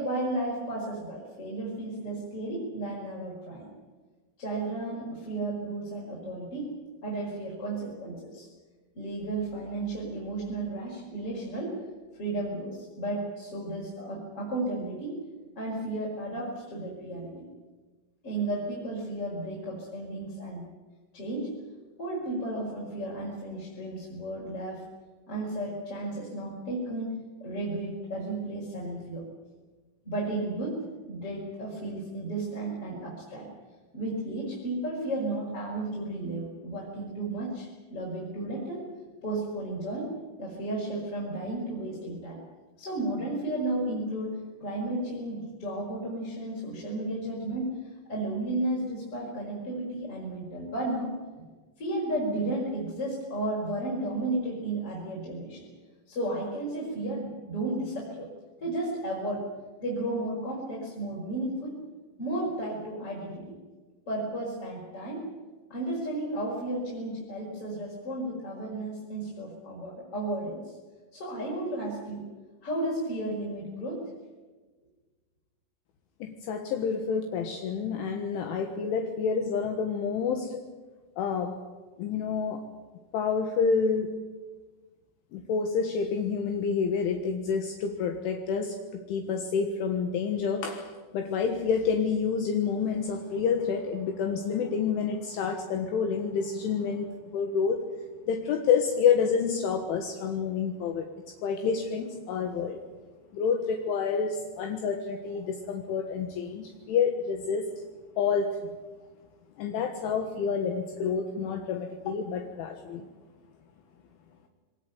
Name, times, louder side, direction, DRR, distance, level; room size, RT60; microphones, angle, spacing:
voice 1, 0.0-3.7 4.4-6.7 7.0-8.5 9.0-11.8 12.1-15.2 15.6-17.5 18.2-20.7 21.1-21.5 22.0-24.8 25.3-29.2 30.0-30.8 31.1-33.5 33.9-38.8 39.2-40.1 40.4-42.4 42.8-51.1 51.8-55.7 56.1-58.3 58.6-59.5 59.8-61.8 62.2-63.6 64.1-65.3 65.7-70.8 71.1-72.2 72.6-74.0, right 1 dB, 25° left, -5 dB, 5.8 m, -33 dB
voice 2, 76.2-80.6 81.2-81.6 82.0-82.6 83.1-84.1 85.3-97.8 98.3-101.1 101.4-102.8 103.3-107.7 108.2-108.8 109.6-113.1, left 6 dB, 75° left, 4 dB, 3.9 m, -28 dB
23.0 x 20.0 x 9.5 m, 1.3 s
omnidirectional pair, 5.9 m